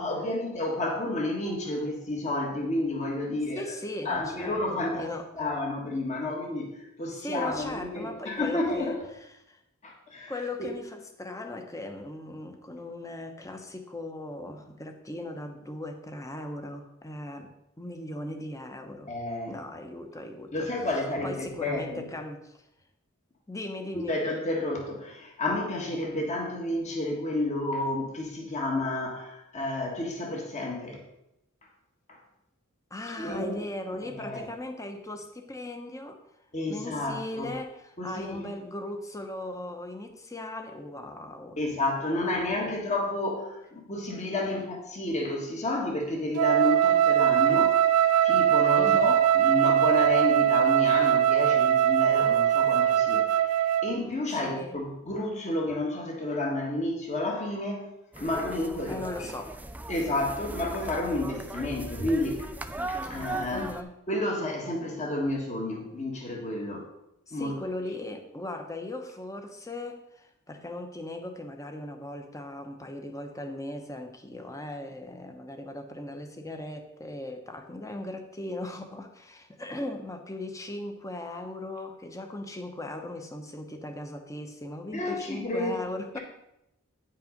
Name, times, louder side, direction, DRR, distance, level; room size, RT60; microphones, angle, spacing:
voice 1, 0.0-3.6 4.0-5.1 5.4-6.7 7.0-9.0 9.8-10.3 10.6-10.7 19.1-19.6 20.5-22.1 24.1-31.0 32.1-32.2 33.2-33.6 34.2-34.4 36.5-37.5 38.0-38.5 41.6-47.7 48.0-53.3 53.8-57.9 58.2-59.0 59.9-62.5 62.9-63.7 64.1-66.8 67.3-67.6 84.9-85.8 86.1-86.2, left 2 dB, 35° left, 0 dB, 1.5 m, -30 dB
voice 2, 3.6-5.5 7.1-9.6 10.3-17.5 17.8-19.1 19.5-20.9 21.2-22.6 23.5-24.2 32.9-36.2 36.7-41.6 42.1-42.7 48.8-49.2 54.3-54.8 58.9-59.6 63.5-63.9 67.3-86.2, left 1 dB, 15° left, 5 dB, 0.9 m, -38 dB
Wind instrument woodwind instrument, 46.4-54.0, right 10 dB, 90° right, 0.3 m, -21 dB
sound 1, 58.1-63.8, right 2 dB, 5° right, 0.4 m, -38 dB
9.5 x 5.7 x 5.1 m, 0.85 s
head